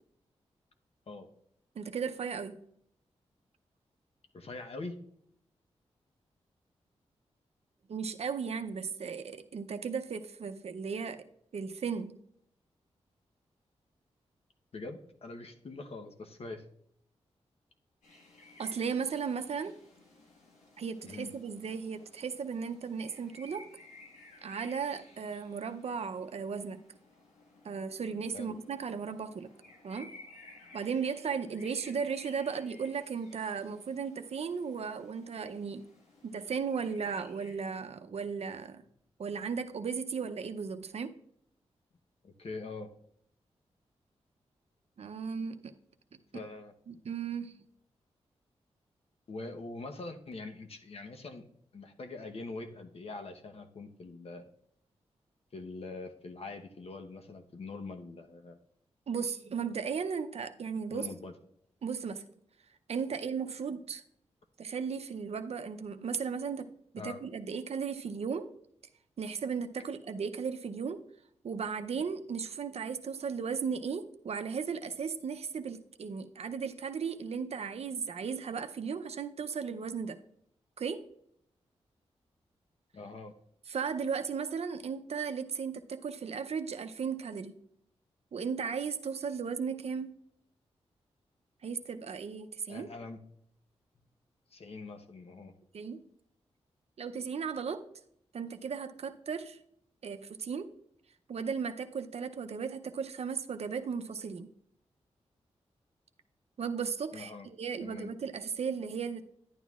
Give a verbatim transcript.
اه. انت كده رفيع قوي. رفيع قوي. مش قوي يعني، بس آه، انت كده في, في, في اللي هي في السن. بجد انا مش سن خالص، بس ماشي. اصل هي مثلا مثلا هي بتتحسب مم. ازاي؟ هي بتتحسب ان انت بنقسم طولك على آه، مربع آه، وزنك. آه سوري، بنقسم حلو. وزنك على مربع طولك، تمام. بعدين بيطلع ال- الريشيو ده الريشيو ده بقى بيقول لك انت المفروض انت فين و... وانت يعني انت فين ولا ولا ولا ولا عندك اوبيزيتي ولا ايه بالظبط، فاهم؟ اوكي اه. أم... ف أم... و... ومثلا يعني انت يعني مثلا محتاجه اجين ويت قد ايه علشان اكون في ال... في ال... في العادي، في اللي هو مثلا في النورمال، بص مبدئيا انت يعني بص نورمال بادي. بص مثلا انت ايه المفروض تخلي في الوجبة؟ انت مثلا مثلا انت بتاكل اه. قد ايه كالوري في اليوم؟ نحسب انت بتاكل قد ايه كالوري في اليوم، وبعدين نشوف انت عايز توصل لوزن ايه، وعلى هذا الاساس نحسب ال... يعني عدد الكالوري اللي انت عايز عايزها بقى في اليوم عشان توصل للوزن ده. اوكي. اها. فدلوقتي مثلا انت let's say انت بتاكل في الافريج ألفين كالوري، وانت عايز توصل لوزن كام؟ عايز تبقى ايه؟ تسعين؟ انا تسعين مثلا اهو. تسعين. لو تسعين عضلات فانت كده هتكتر آه، بروتين، وبدل ما تاكل ثلاث وجبات هتاكل خمس وجبات منفصلين. وجبة الصبح اللي اها هي الوجبات تمام. الأساسية اللي هي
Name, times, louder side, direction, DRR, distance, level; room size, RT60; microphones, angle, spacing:
voice 1, 1.8-2.6 7.9-11.2 11.5-12.2 18.6-19.7 20.8-23.7 24.4-26.8 27.6-29.5 29.8-30.1 30.7-35.8 36.2-38.8 39.2-41.1 45.0-45.7 46.1-46.4 46.9-47.5 59.1-61.1 61.8-62.2 62.9-64.0 64.6-66.7 67.0-68.5 69.2-71.0 71.4-80.2 80.8-81.0 83.7-87.6 88.3-90.1 91.6-92.9 95.7-96.0 97.0-97.9 98.3-99.6 100.0-100.7 101.3-104.5 106.6-109.2, right 6 dB, 65° right, 9 dB, 0.6 m, -36 dB
voice 2, 4.3-5.0 14.7-16.6 21.0-21.3 28.3-28.6 42.2-42.9 46.3-46.7 49.3-51.5 51.7-54.5 55.5-58.6 60.9-61.3 67.0-67.2 82.9-83.3 92.7-93.2 94.5-95.5 107.1-107.5 107.8-108.1, left 3 dB, 60° left, 5 dB, 0.9 m, -43 dB
sound 1, 18.0-37.5, left 2 dB, 85° left, 1.7 m, -57 dB
11.0 x 9.1 x 2.4 m, 0.70 s
cardioid pair, 50°, 12 cm